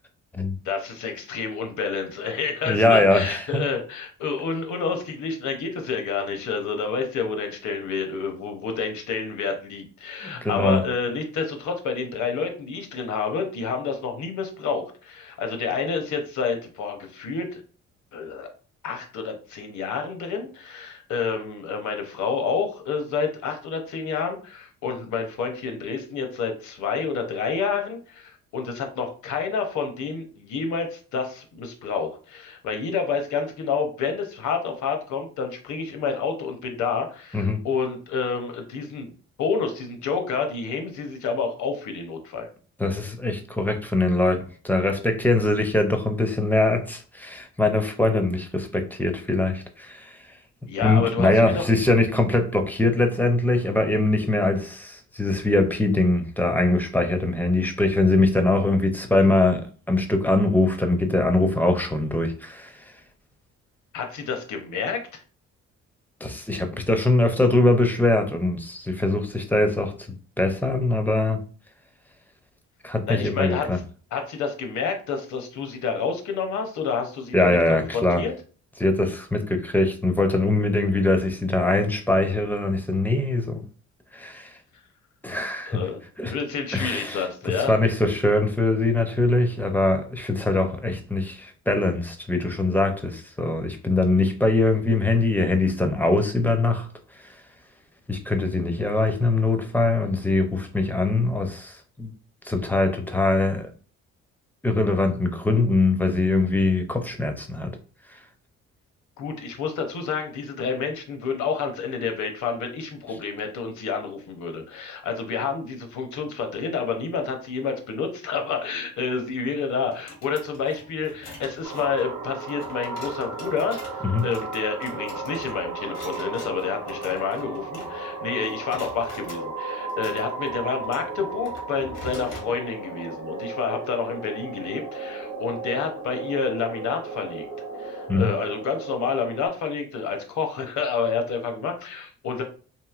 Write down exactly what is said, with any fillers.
Das ist extrem unbalanced, ey. Also, Ja, ja. äh, un unausgeglichener geht es ja gar nicht. Also, da weißt du ja, wo dein Stellenwert, äh, wo, wo dein Stellenwert liegt. Aber Genau. äh, nichtsdestotrotz, bei den drei Leuten, die ich drin habe, die haben das noch nie missbraucht. Also, der eine ist jetzt seit, boah, gefühlt äh, acht oder zehn Jahren drin. Ähm, äh, meine Frau auch äh, seit acht oder zehn Jahren und mein Freund hier in Dresden jetzt seit zwei oder drei Jahren. Und es hat noch keiner von denen jemals das missbraucht. Weil jeder weiß ganz genau, wenn es hart auf hart kommt, dann springe ich in mein Auto und bin da. Mhm. Und ähm, diesen Bonus, diesen Joker, die heben sie sich aber auch auf für den Notfall. Das ist echt korrekt von den Leuten. Da respektieren sie dich ja doch ein bisschen mehr, als meine Freundin mich respektiert, vielleicht. Ja, aber Und du hast mir naja, sie doch, ist ja nicht komplett blockiert letztendlich, aber eben nicht mehr als dieses V I P-Ding da eingespeichert im Handy. Sprich, wenn sie mich dann auch irgendwie zweimal am Stück anruft, dann geht der Anruf auch schon durch. hat sie das gemerkt? Das, ich habe mich da schon öfter drüber beschwert und sie versucht sich da jetzt auch zu bessern, aber hat Nein, nicht ich immer meine, hat, geklappt. hat sie das gemerkt, dass, dass du sie da rausgenommen hast oder hast du sie Ja, ja, damit ja, klar. konfrontiert? Sie hat das mitgekriegt und wollte dann unbedingt wieder, dass ich sie da einspeichere. Und ich so, nee, so. Äh, wird es jetzt schwierig, sagst du, Das war ja? nicht so schön für sie natürlich, aber ich finde es halt auch echt nicht balanced, wie du schon sagtest. So, ich bin dann nicht bei ihr irgendwie im Handy, ihr Handy ist dann aus über Nacht. Ich könnte sie nicht erreichen im Notfall und sie ruft mich an aus zum Teil total irrelevanten Gründen, weil sie irgendwie Kopfschmerzen hat. Gut, ich muss dazu sagen, diese drei Menschen würden auch ans Ende der Welt fahren, wenn ich ein Problem hätte und sie anrufen würde. Also wir haben diese Funktion zwar drin, aber niemand hat sie jemals benutzt, aber äh, sie wäre da. Oder zum Beispiel, es ist mal äh, passiert, mein großer Bruder, äh, Mhm. der übrigens nicht in meinem Telefon drin ist, aber der hat mich dreimal angerufen. Nee, ich war noch wach gewesen. Äh, der hat mir, der war in Magdeburg bei seiner Freundin gewesen und ich war, habe da noch in Berlin gelebt und der hat bei ihr Laminat verlegt. Äh, Mhm. Also ganz normal Laminat verlegt als Koch, aber er hat es einfach gemacht. Und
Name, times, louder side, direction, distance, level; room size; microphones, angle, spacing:
voice 1, 0.6-17.6 18.1-18.5 18.8-39.1 39.4-42.5 50.7-51.6 63.9-65.2 73.1-73.7 74.1-78.3 85.7-86.0 86.3-87.7 109.2-137.5 137.8-142.4, left 5 dB, 70° left, 0.8 m, -29 dB
voice 2, 2.7-3.7 10.2-10.8 37.3-37.7 42.8-50.2 50.8-62.9 66.2-69.9 70.4-71.4 72.8-73.8 77.3-78.2 78.8-83.6 84.1-84.6 85.2-85.8 86.2-86.3 86.7-96.9 97.2-97.4 98.1-102.1 102.4-103.7 104.6-107.7 124.0-124.3 138.1-138.3, left 2 dB, 5° left, 0.5 m, -22 dB
sound 1, 119.9-128.2 128.4-129.4 129.9-132.5, left 2 dB, 90° left, 1.0 m, -44 dB
sound 2, 121.6-139.5, right 3 dB, 70° right, 0.8 m, -35 dB
3.0 x 2.7 x 2.4 m
cardioid pair, 90°, 30 cm